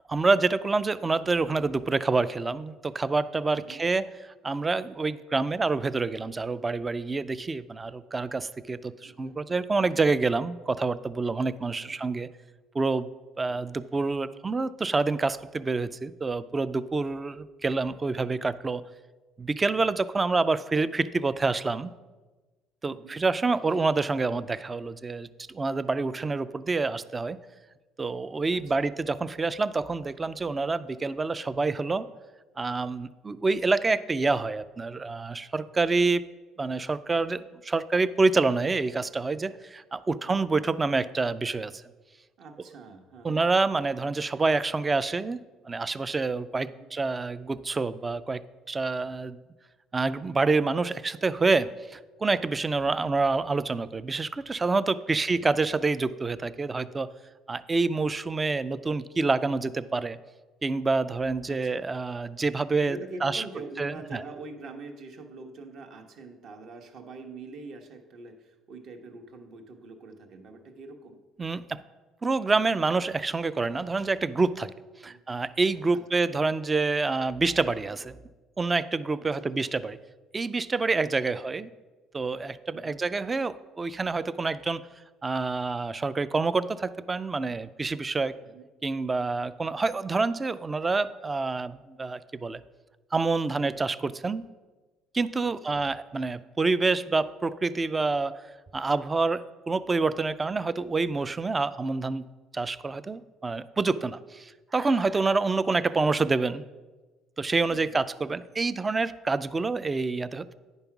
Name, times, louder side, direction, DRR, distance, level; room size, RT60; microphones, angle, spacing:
voice 1, 0.1-4.1 4.4-12.3 12.7-13.1 13.4-18.8 19.4-21.9 22.8-27.4 28.0-32.1 32.6-36.2 36.6-41.7 43.2-45.4 45.7-48.4 48.7-49.4 49.9-57.1 57.5-60.2 60.6-63.4 63.8-64.2 71.4-71.8 72.2-74.7 75.0-78.2 78.6-80.0 80.3-81.7 82.1-84.8 85.2-88.4 88.8-92.6 93.1-94.4 95.1-98.4 98.7-102.2 102.5-106.6 107.4-110.6, right 3 dB, 20° right, 16 dB, 0.3 m, -27 dB
voice 2, 9.0-9.4 11.8-11.9 22.9-23.2 28.5-28.9 40.1-40.2 42.4-43.4 46.6-46.9 52.9-53.0 55.1-55.4 61.5-61.8 62.7-71.2 75.0-75.2 75.9-76.0 79.2-79.5 82.7-83.0 88.4-88.6 95.4-95.9 107.7-108.0, right 3 dB, 55° right, 5 dB, 1.1 m, -44 dB
9.7 x 5.4 x 5.9 m, 1.2 s
cardioid pair, 140°, 0 cm